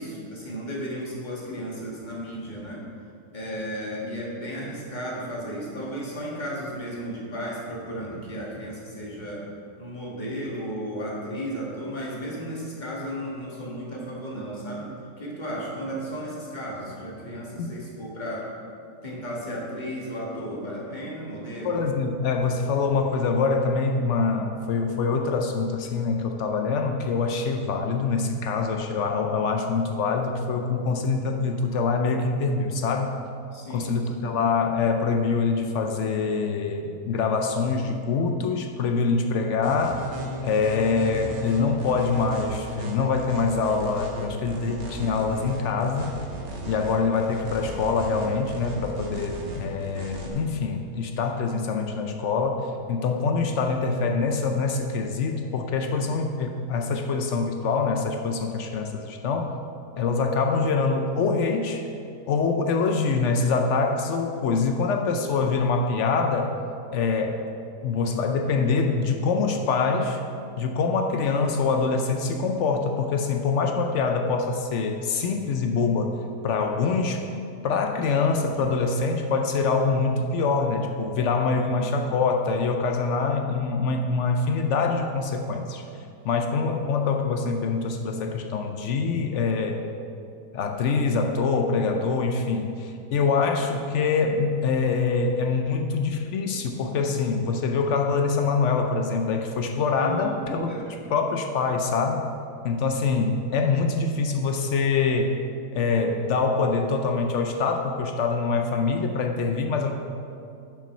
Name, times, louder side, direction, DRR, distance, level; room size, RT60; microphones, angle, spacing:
voice 1, 0.0-2.8 3.3-9.5 9.8-18.5 19.0-21.8 33.5-34.4 50.2-50.4 81.6-81.9 99.9-100.4 100.7-100.9, equal, 30° left, -4 dB, 1.5 m, -34 dB
voice 2, 21.6-33.2 33.7-40.0 40.4-46.1 46.6-59.5 60.0-61.8 62.3-66.5 66.9-67.4 67.8-70.2 70.6-76.2 76.4-77.2 77.6-85.8 86.2-89.8 90.5-100.7 101.1-102.2 102.6-105.3 105.7-109.9, left 4 dB, 75° left, 4 dB, 0.6 m, -25 dB
sound 1, 39.6-50.3, equal, 90° right, 1.8 m, -36 dB
7.0 x 5.7 x 5.4 m, 2.6 s
omnidirectional pair, 1.8 m